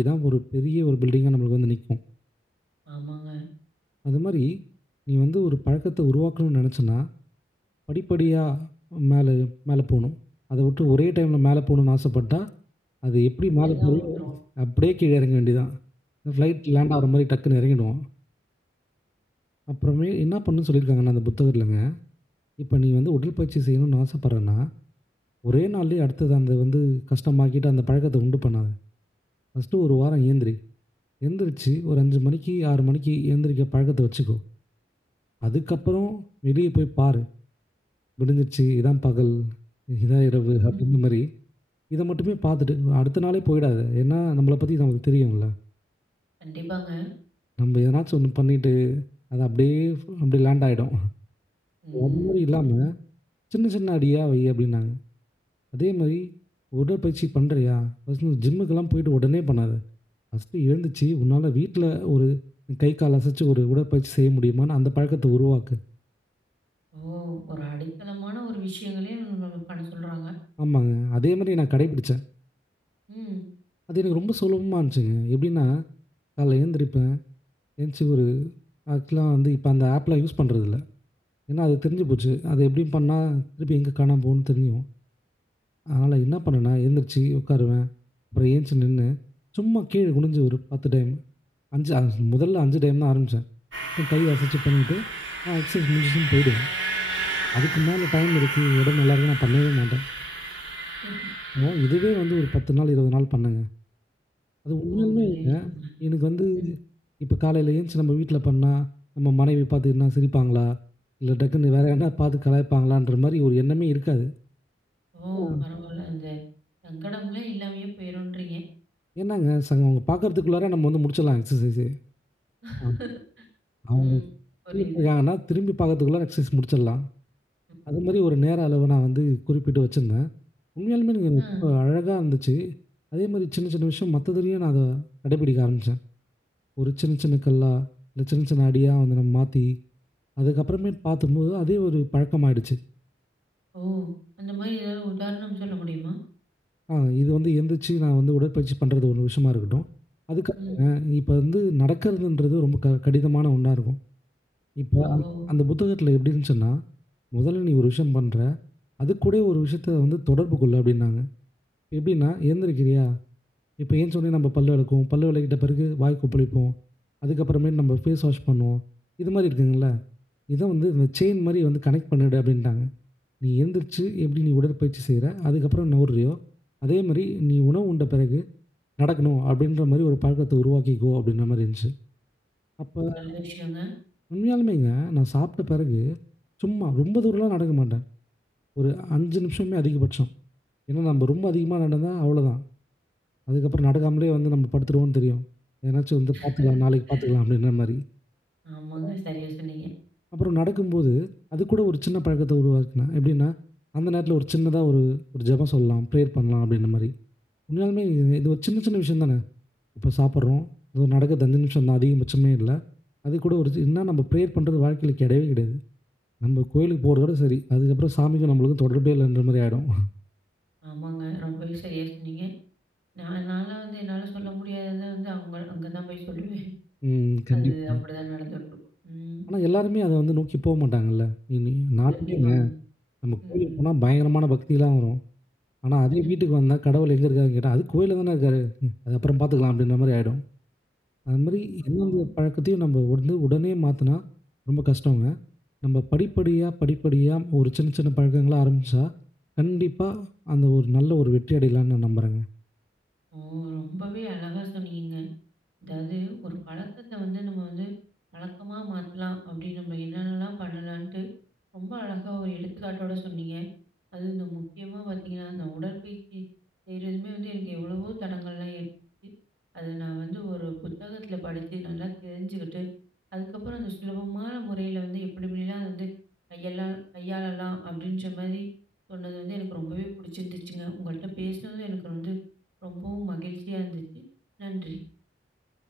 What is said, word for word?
இதான் ஒரு பெரிய ஒரு பில்டிங்கா நம்மளுக்கு வந்து நிக்கும். ஆமாங்க. அது மாரி நீ வந்து ஒரு பழக்கத்த உருவாக்கணும்னு நெனச்சன்னா, படிப்படியா மேல மேல போணும். அத விட்டு ஒரே டைம்ல மேல போணும்னு ஆசைப்பட்டா, அது எப்படி மேல கீழ தான் போறியோ, விழுந்துரும். அப்படியே கீழ இறங்க வேண்டியது தான். ஃப்ளைட் லேண்ட் ஆகுற மாரி டக்குன்னு இறங்கிடுவோம். அப்புறமே என்ன பண்ணணும்னு சொல்லியிருக்காங்கன்னா, அந்த புத்தகத்துலங்க, இப்ப நீ வந்து உடற்பயிற்சி செய்யணும்னு ஆசைப்படுறன்னா, ஒரே நாள்லயே அடுத்தது அந்த வந்து கஷ்டமாக்கிட்டு அந்த பழக்கத்த உண்டு பண்ணாத. ஃபர்ஸ்ட்டு ஒரு வாரம் எந்திரி. எந்திரிச்சு ஒரு அஞ்சு மணிக்கு, ஆறு மணிக்கு எந்திரிக்க பழக்கத்த வச்சுக்கோ. அதுக்கப்புறம் வெளிய போய் பாரு. விடிஞ்சிருச்சு, இதான் பகல், இதான் இரவு ம். அப்படின்ற மாரி, இத மட்டுமே பார்த்துட்டு அடுத்த நாளே போயிடாத. ஏன்னா, நம்மள பத்தி நமக்கு தெரியும்ல. கண்டிப்பாங்க. நம்ம எதனாச்சும் ஒண்ணு பண்ணிட்டு, அது அப்படியே அப்படியே லேண்ட் ஆயிடும். அது ம். மாரி இல்லாம, சின்ன சின்ன அடியா வை அப்படின்னாங்க. அதே மாரி உடற்பயிற்சி பண்றியா? ஃபர்ஸ்ட்டு ஜிம்முக்கெல்லாம் போயிட்டு உடனே பண்ணாத. ஃபர்ஸ்ட்டு எழுந்துச்சு உன்னால வீட்ல ஒரு கை, கால் அசைச்சு ஒரு உடற்பயிற்சி செய்ய முடியுமான்னு அந்த பழக்கத்த உருவாக்கு. ஓ! ஒரு அடித்தளமான ஒரு விஷயங்களையும் நம்மள பண்ண சொல்றாங்க. ஆமாங்க. அதே மாரி நான் கடைபிடிச்சேன். ம். அது எனக்கு ரொம்ப சுலபமா இருந்துச்சுங்க. எப்படின்னா, காலைல எழுந்திரிப்பேன். எந்திச்சு ஒரு ஆக்சுவலா வந்து இப்ப அந்த ஆப்லாம் யூஸ் பண்றதில்ல. ஏன்னா, அது தெரிஞ்சு போச்சு. அது எப்படி பண்ணா திருப்பி எங்க காணாம போகும்னு தெரியும். அதனால என்ன பண்ணேன்னா, எந்திரிச்சு உட்காருவேன். அப்புறம் ஏந்திச்சு நின்னு, சும்மா கீழ குனிஞ்சு ஒரு பத்து டைம் அஞ்சு அ முதல்ல அஞ்சு டைம் தான் ஆரம்பிச்சேன். அப்புறம் கை அசைச்சு பண்ணிட்டு, ஆ எக்சர்சைஸ் முடிஞ்சுச்சுன்னு போயிடுவேன். அதுக்கு மேல டைம் இருக்கு, உடம்பு நல்லா இருக்குன்னு நான் பண்ணவே மாட்டேன். ம். ஓ! இதுவே வந்து ஒரு பத்து நாள், இருபது நாள் பண்ணேங்க. அது ஓ! நல்ல உண்மையாலுமேங்க விஷயங்க. எனக்கு வந்து ம். இப்ப காலையில எந்திச்சு நம்ம வீட்ல பண்ணா, நம்ம மனைவி பார்த்து என்ன சிரிப்பாங்களா? இல்ல டக்குன்னு வேற யாருனா பார்த்து கலாய்ப்பாங்களான்ற மாரி ஒரு எண்ணமே இருக்காது. ஓ! பரவால்ல. அந்த சங்கடம்லாம் இல்லாமயே போயிரும்ன்றீங்க. ஏன்னாங்க சங்க அவங்க பார்க்கறதுக்குள்ளார நம்ம வந்து முடிச்சிடலாம் எக்ஸர்சைஸே. ஆ. அவங்க ம். தூங்கிட்டு புரியுது. இருக்காங்கன்னா, திரும்பி பார்க்கறதுக்குள்ள எக்சர்சைஸ் முடிச்சிடலாம். ம். அது மாரி ஒரு நேர அளவ நான் வந்து குறிப்பிட்டு வச்சிருந்தேன். உண்மையாலுமே எனக்கு ஆ. ரொம்ப அழகா இருந்துச்சு. அதே மாரி சின்ன சின்ன விஷயம் மத்ததுலயும் நான் அத கடைபிடிக்க ஆரம்பிச்சேன். ஒரு சின்ன சின்ன கல்லா, இல்ல சின்ன சின்ன அடியா வந்து நம்ம மாத்தி, அதுக்கப்புறமேட்டு பார்த்தும்போது அதே ஒரு பழக்கமாயிடுச்சு. ஓ! அந்த மாரி ஏதாவது உதாரணம் சொல்ல முடியுமா? ஆ இது வந்து எந்திரிச்சு நான் வந்து உடற்பயிற்சி பண்றது ஒரு விஷயமா இருக்கட்டும். ம். அதுக்கப்புறங்க இப்ப வந்து நடக்கிறதுன்றது ரொம்ப க கடினமான ஒண்ணா இருக்கும். இப்ப ஓ! அந் அந்த புத்தகத்தில எப்படி இருந்துச்சுன்னா, முதல்ல நீ ஒரு விஷயம் பண்ற, அது கூடயே ஒரு விஷயத்த வந்து தொடர்பு கொள்ளு அப்டின்னாங்க. எப்படின்னா, எந்திரிக்கிறியா? இப்ப எந்திச்ச உடனே நம்ம பல்லு விளக்குவோம். பல்லு விளக்கிட்ட பிறகு வாய் கொப்பளிப்போம். அதுக்கப்புறமேட்டு நம்ம ஃபேஸ் வாஷ் பண்ணுவோம். இது மாரி இருக்குங்கல்ல. இத வந்து இந்த செயின் மாரி வந்து கனெக்ட் பண்ணிடு அப்டின்ட்டாங்க. நீ எந்திரிச்சு எப்படி நீ உடற்பயிற்சி செய்ற, அதுக்கப்புறம் நவுர்றியோ, அதே மாரி நீ உணவு உண்ட பிறகு நடக்கணும் அப்டின்ற மாரி ஒரு பழக்கத்த உருவாக்கிக்கோ அப்டின்ற மாரி இருந்துச்சு. அப்ப நல்ல விஷயங்க. உண்மையாலுமேங்க நான் சாப்பிட்ட பிறகு சும்மா ரொம்ப தூரம்லாம் நடக்க மாட்டேன். ஒரு அஞ்சு நிமிஷமே அதிகபட்சம். ஏன்னா நம்ம ரொம்ப அதிகமா நடந்தா அவ்வளோதான். அதுக்கப்புறம் நடக்காமலே வந்து நம்ம படுத்துருவோம்னு தெரியும். எதனாச்சும் வந்து பார்த்துக்கலாம், நாளைக்கு பார்த்துக்கலாம் அப்படின்ற மாரி. ஆமாங்க. சரியா சொன்னீங்க. அப்புறம் நடக்கும்போது அது கூட ஒரு சின்ன பழக்கத்த உருவாக்கினேன். எப்படின்னா, அந்த நேரத்தில ஒரு சின்னதா ஒரு ஒரு ஜெபம் சொல்லலாம், ப்ரேயர் பண்ணலாம் அப்படின்ற மாரி. உண்மையாலுமே இது இது ஒரு சின்ன சின்ன விஷயம் தானே. இப்போ சாப்பிட்றோம். இது நடக்கிறது அஞ்சு நிமிஷம் தான் அதிகபட்சமே இல்ல. அது கூட ஒரு என்ன நம்ம ப்ரேயர் பண்றது வாழ்க்கையில கிடையவே கிடையாது. நம்ம கோயிலுக்கு போறதோட சரி. அதுக்கப்புறம் சாமிக்கும் நம்மளுக்கும் தொடர்பே இல்லன்ற மாரி ஆயிடும். ஆமாங்க. ரொம்பவே சரியா சொன்னீங்க. நான் நான்லாம் வந்து என்னால சொல்ல முடியாதத வந்து அவங்க அங்க தான் போய் சொல்லுவேன். ம். அது கண்டிப்பா. அப்படிதான் நடந்துட்டுருக்கும். ம். ஆனா எல்லாருமே அத வந்து நோக்கி போ மாட்டாங்கல்ல. இனி நானுமேங்க கண்டிப்பாங்க. நம்ம கோயிலுக்கு ம். போனா பயங்கரமான பக்திலாம் வரும். ஆனா அதே ம். வீட்டுக்கு வந்தா கடவுள் எங்க இருக்காருன்னு கேட்டா, அது கோயில்ல தானே இருக்காரு. ம். அது அப்புறம் பார்த்துக்கலாம் அப்படின்ற மாரி ஆயிடும். அது மாரி எந்தெந்த பழக்கத்தையும் நம்ம வந்து உடனே மாத்துனா ரொம்ப கஷ்டங்க. நம்ம படிப்படியா, படிப்படியா ஒரு சின்ன சின்ன பழக்கங்களா ஆரம்பிச்சா, கண்டிப்பா அந்த ஒரு நல்ல ஒரு வெற்றி அடையலாம்னு நான் நம்புறேங்க. ஓ! ரொம்பவே அழகா சொன்னீங்கங்க. அதாவது ஒரு பழக்கத்த வந்து நம்ம வந்து வழக்கமா மாத்தலாம் அப்படி நம்ம என்னென்னலாம் பண்ணலான்ட்டு ரொம்ப அழகா ஒரு எடுத்துக்காட்டோட சொன்னீங்க. அதுவும் இந்த முக்கியமா பார்த்தீங்கன்னா, அந்த உடற்பயிற்சி செய்றதுமே வந்து எனக்கு எவ்வளவோ தடங்கல்லாம் ஏற்பட்டுச்சு. அத நான் வந்து ஒரு புத்தகத்தில படிச்சு நல்லா தெரிஞ்சுக்கிட்டு, அதுக்கப்புறம் அந்த சுலபமான முறையில வந்து எப்படி எப்படிலாம் அத வந்து கையெல்லா கையாளலாம் அப்படின்ற மாரி சொன்னது வந்து எனக்கு ரொம்பவே பிடிச்சிருந்துச்சுங்க. உங்கள்ட்ட பேசினதும் எனக்கு வந்து ரொம்பவும் மகிழ்ச்சியா இருந்துச்சு. நன்றி.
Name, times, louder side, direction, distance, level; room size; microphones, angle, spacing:
voice 1, 0.0-2.0 4.0-4.6 5.1-7.1 7.9-10.2 10.5-12.5 13.0-14.2 14.6-15.8 16.2-18.1 19.7-22.0 22.6-24.7 25.4-28.8 29.5-30.6 31.2-34.4 35.4-37.3 38.2-39.6 39.9-41.3 41.9-45.5 47.6-49.0 49.3-51.1 51.9-53.0 53.5-55.0 55.7-56.3 56.7-59.8 60.3-62.4 62.8-65.8 70.6-72.2 73.9-75.8 76.4-77.2 77.8-78.5 78.9-80.9 81.5-84.9 85.9-87.9 88.3-89.2 89.5-91.2 91.7-93.4 94.0-95.0 95.4-96.7 97.5-100.0 101.5-103.7 104.7-106.8 107.2-108.9 109.2-110.8 111.2-114.3 115.3-115.6 119.2-122.0 122.8-123.0 123.8-124.2 124.7-127.1 127.9-130.3 130.8-132.7 133.1-136.0 136.8-137.9 138.2-139.8 140.4-142.8 146.9-149.9 150.3-154.0 154.8-155.2 155.5-156.8 157.3-158.6 159.0-161.3 161.9-163.2 163.8-166.7 167.2-168.8 169.2-170.0 170.5-172.9 173.4-176.4 176.8-178.5 179.0-181.9 182.9-183.2 184.3-186.2 186.6-188.0 188.8-190.3 190.9-192.6 193.5-195.5 195.8-198.0 199.0-199.1 200.3-203.6 203.9-207.1 207.7-209.4 210.0-212.8 213.2-215.8 216.4-220.1 227.0-228.0 229.5-232.7 233.2-235.2 235.8-240.4 241.3-244.2 244.7-245.4 245.8-249.1 249.6-252.5, left 1 dB, 15° left, 0.7 m, -21 dB
voice 2, 2.9-3.4 13.6-14.3 16.9-17.1 40.6-40.9 46.4-47.1 51.8-52.4 52.6-52.9 66.9-70.3 73.1-73.4 101.0-101.3 104.9-105.9 106.5-106.7 115.1-116.4 116.8-118.6 122.6-123.1 123.4-123.5 123.9-124.2 124.7-125.1 131.4-131.7 143.7-144.1 144.4-146.2 150.6-150.8 155.0-155.5 183.2-183.9 196.3-196.7 197.1-197.3 198.6-199.9 220.8-222.5 223.1-226.7 227.5-228.6 229.0-229.5 232.1-232.7 233.4-233.9 236.1-236.3 241.9-242.3 253.3-255.3 255.8-257.9 258.3-261.3 261.7-263.7 264.1-266.4 266.9-268.9 269.7-272.9 273.3-276.1 276.5-278.7 279.1-282.4 282.8-284.2 284.6-285.0, right 1 dB, 65° right, 7.5 m, -34 dB
sound 1, 93.7-102.6, right 3 dB, 85° right, 4.3 m, -31 dB
27.5 x 9.5 x 5.4 m
head